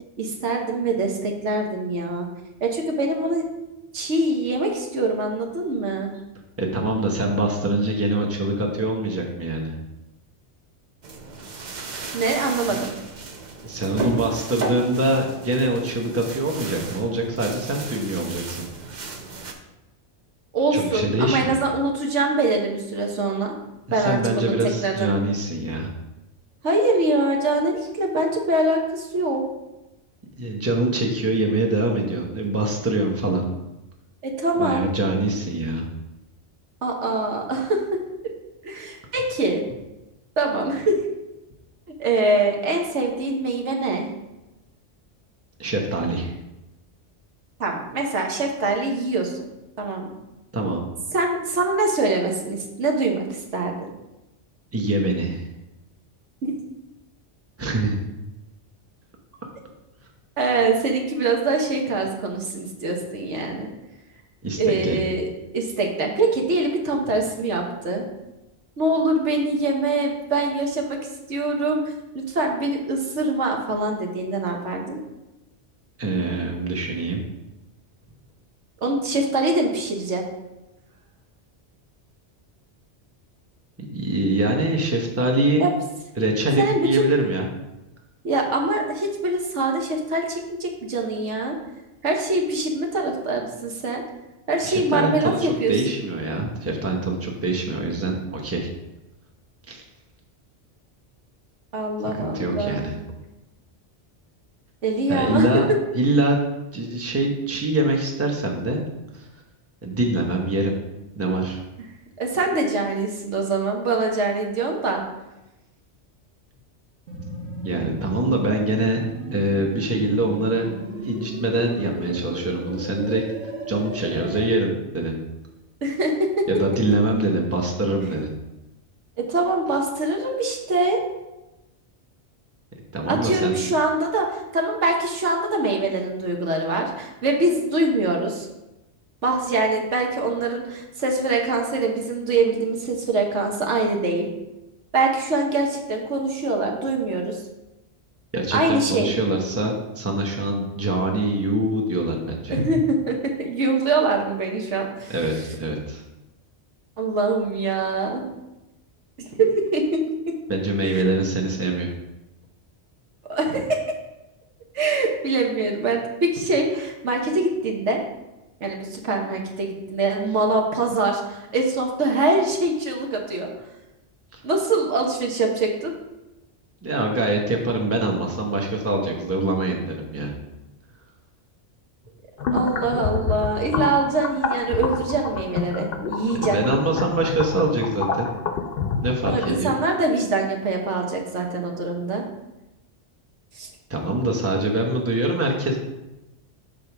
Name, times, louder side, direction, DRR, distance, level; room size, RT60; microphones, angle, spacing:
voice 1, 0.2-2.3 2.6-3.4 3.9-6.1 12.1-12.9 20.5-23.5 23.9-24.6 24.8-25.1 26.6-29.4 34.2-34.8 36.8-38.0 38.6-39.6 40.4-41.0 42.0-44.1 47.6-49.4 49.8-50.2 51.1-53.8 56.4-56.5 60.4-63.7 64.6-65.3 65.5-68.0 68.8-71.0 71.3-71.8 72.1-75.0 78.8-80.2 85.6-85.7 86.6-87.1 88.2-91.5 92.0-94.0 94.5-95.7 101.7-102.9 104.8-105.5 112.2-115.0 125.8-126.5 129.2-131.0 133.1-138.5 139.2-144.3 144.9-147.4 148.5-149.1 152.5-155.1 157.0-158.2 159.4-160.3 160.8-161.0 163.3-163.8 164.7-168.0 168.6-173.5 174.4-175.9 182.5-186.6 189.3-192.2 193.5-193.7, right 2 dB, 85° right, 2 dB, 1.3 m, -23 dB
voice 2, 6.6-9.7 13.6-18.6 18.9-19.0 20.7-21.6 23.9-25.9 30.4-33.5 34.6-35.9 45.6-46.3 50.5-50.9 54.7-55.5 57.6-58.0 64.4-65.0 76.0-77.2 83.8-85.7 86.2-87.5 94.6-98.7 99.7-99.8 102.0-103.0 105.1-105.7 105.9-106.4 106.7-108.8 109.1-109.3 109.8-110.7 111.2-111.6 117.6-120.7 121.0-123.2 123.7-125.1 126.5-128.3 132.9-133.7 148.3-152.6 155.1-156.0 160.5-161.9 174.3-174.4 176.8-180.3 186.3-188.3 189.0-189.7 193.9-195.8, right 2 dB, 15° right, 0 dB, 0.8 m, -24 dB
sound 1, 11.0-19.5, right 3 dB, 45° right, 0.7 m, -33 dB
sound 2, 117.1-124.5, right 2 dB, 65° right, 1.4 m, -34 dB
sound 3, 182.4-189.6, left 5 dB, 60° left, 0.7 m, -28 dB
5.1 x 4.1 x 5.9 m, 0.97 s
omnidirectional pair, 1.2 m